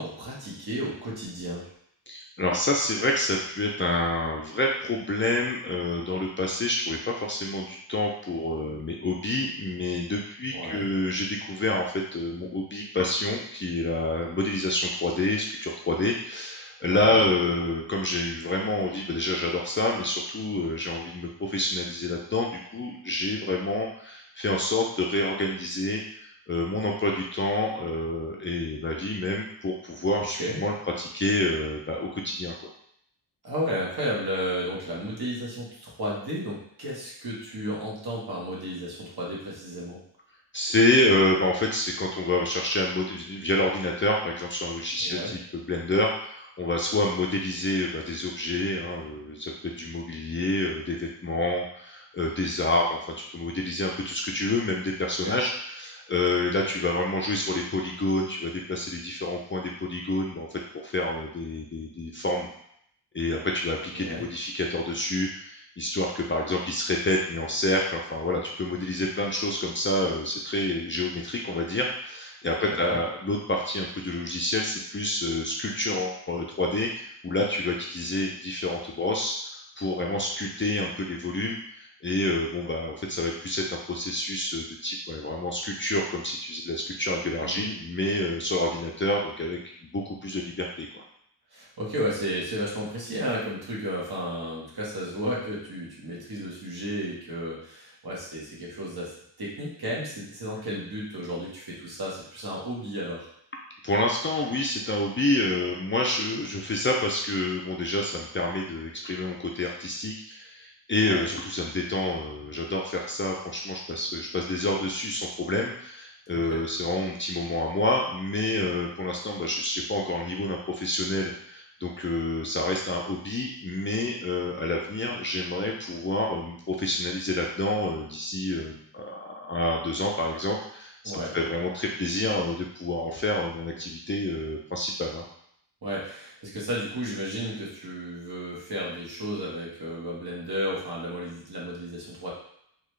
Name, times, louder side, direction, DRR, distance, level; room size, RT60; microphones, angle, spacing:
voice 1, 0.0-1.7 10.5-10.9 16.8-17.2 30.4-30.6 33.4-40.0 45.0-45.3 55.2-55.4 63.9-64.2 72.6-73.0 87.4-87.7 91.5-103.3 111.1-111.3 116.3-116.6 131.0-131.4 135.8-142.3, equal, 55° right, -5 dB, 1.3 m, -33 dB
voice 2, 2.1-26.0 26.5-32.7 40.5-60.5 60.8-62.5 63.1-79.4 79.8-91.0 103.8-135.2, left 2 dB, 30° left, -1 dB, 0.4 m, -28 dB
3.8 x 2.3 x 3.2 m, 0.69 s
wide cardioid pair, 90°, 45 cm